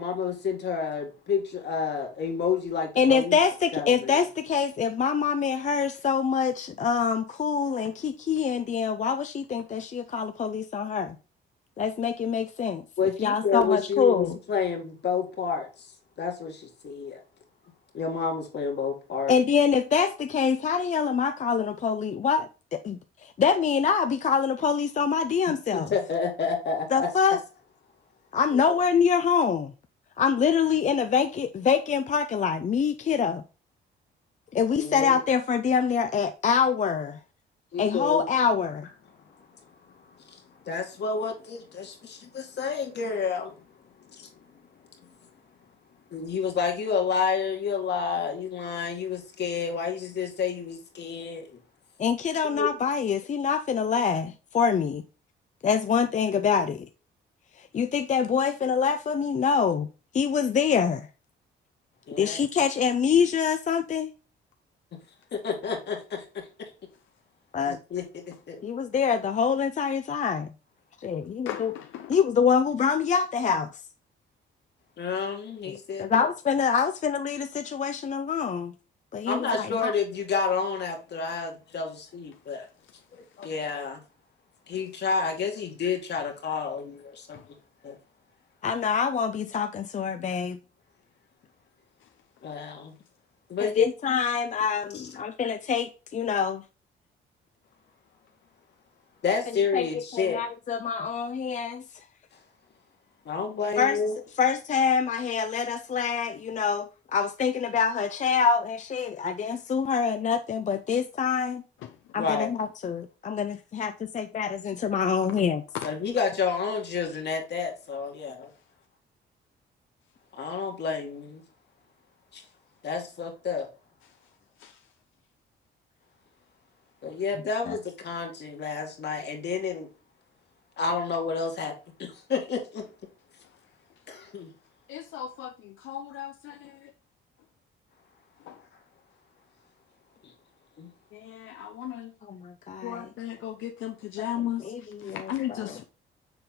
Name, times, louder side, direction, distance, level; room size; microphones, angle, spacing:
voice 1, 0.0-3.4 3.7-4.2 13.0-15.7 16.2-17.2 17.9-19.3 25.7-27.1 28.5-28.8 34.7-35.2 37.7-38.2 39.4-39.5 40.3-43.6 44.1-44.3 45.0-45.1 46.1-51.6 52.5-52.7 62.1-62.4 65.3-66.5 67.7-68.6 75.0-76.3 79.3-82.7 83.1-84.0 84.7-87.4 87.8-88.0 92.4-92.9 93.5-93.9 94.9-95.0 99.2-100.4 103.3-104.2 112.2-112.5 115.8-118.4 120.3-121.4 122.3-122.4 122.8-123.7 127.0-129.9 130.8-131.7 132.0-132.8 134.1-134.5 140.2-140.3 140.8-140.9, left 6 dB, 60° left, 2.0 m, -30 dB
voice 2, 3.0-11.2 11.8-12.8 13.2-14.4 19.3-25.9 26.9-27.4 28.3-29.7 30.2-33.4 34.5-37.2 37.8-38.9 52.0-55.0 55.6-56.9 57.6-59.9 60.1-61.1 62.2-64.1 67.5-67.8 68.6-70.5 71.0-71.7 72.1-73.7 75.7-78.7 79.1-79.9 88.6-90.6 93.6-96.6 99.7-101.8 103.8-104.0 104.4-111.6 112.1-115.6 127.6-127.8 142.2-143.1 144.2-145.8, left 6 dB, 40° left, 0.5 m, -25 dB
voice 3, 71.5-72.1 134.9-136.7 138.5-138.6 141.1-142.1 142.8-144.6 145.1-145.8, left 12 dB, 85° left, 0.6 m, -35 dB
6.8 x 3.9 x 3.7 m
cardioid pair, 90°, 20 cm